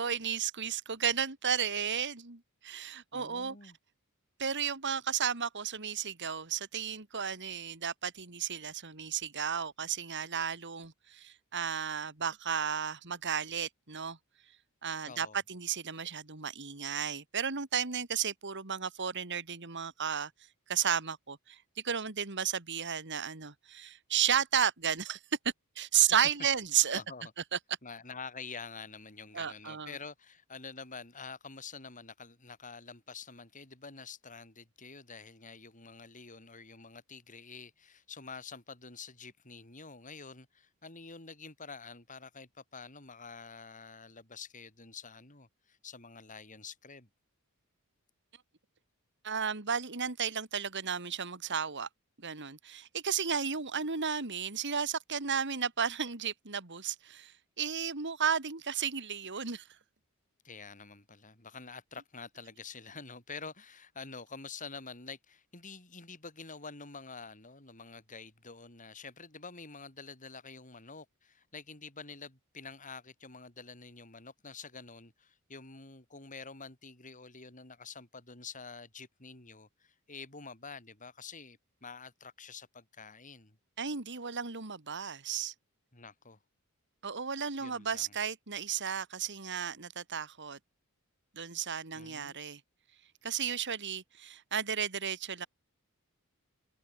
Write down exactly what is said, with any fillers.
ini-squeeze ko gano'n pa rin. Oo, Hmm. pero yung mga kasama ko sumisigaw, sa tingin ko ano, eh, dapat hindi sila sumisigaw kasi nga lalong, ah, baka magalit 'no. Ah, Oo. dapat hindi sila masyadong maingay. Pero nung time na yun kasi puro mga foreigner din yung mga ka kasama ko, 'di ko naman din masabihan na ano, "Shut up!" gano'n, "Silence!" Oo, na nakakahiya nga naman yung gano'n 'no. Oo. Pero ano naman, ah, kamusta naman nakal nakalampas naman kayo 'di ba na-stranded kayo dahil nga yung mga leon or yung mga tigre, eh, sumasampa dun sa jeep ninyo. Ngayon, ano yung naging paraan para kahit papaano makalabas kayo dun sa ano, sa mga lion's creb? Um, bale inantay lang talaga namin siya magsawa, gano'n. Eh, kasi nga yung ano namin, sinasakyan namin na parang jeep na bus, eh, mukha din kasing leon. Kaya naman pala. Baka na-attract nga talaga sila 'no. Pero ano, kamusta naman like hindi hindi ba ginawan nung mga ano, nung mga guide doon na siyempre 'di ba may mga dala-dala kayong manok. Like hindi ba nila pinang-akit yung mga dala ninyong manok nang sa gano'n, yung kung meron man tigre o leon na nakasampa dun sa jeep ninyo, eh, bumaba 'di ba? Kasi maa-attract siya sa pagkain. Ay hindi, walang lumabas. Naku, Oo, walang yun lumabas lang. kahit na isa kasi nga natatakot do'n sa Hmm. nangyari. Kasi usually, ah, dire-diretso lang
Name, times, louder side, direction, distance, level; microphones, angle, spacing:
voice 1, 0.0-3.7 4.4-14.2 14.8-20.3 20.7-21.6 21.8-25.2 25.8-27.0 27.5-27.6 29.3-29.9 49.2-51.9 52.2-59.6 83.8-85.5 87.0-90.6 91.4-92.6 93.2-95.5, right 7 dB, 55° right, 2.2 m, -33 dB
voice 2, 3.1-3.8 15.1-15.4 25.9-26.1 26.9-27.3 27.8-47.1 60.4-83.6 85.9-86.4 87.6-88.2 91.9-92.4, left 4 dB, 35° left, 5.5 m, -48 dB
head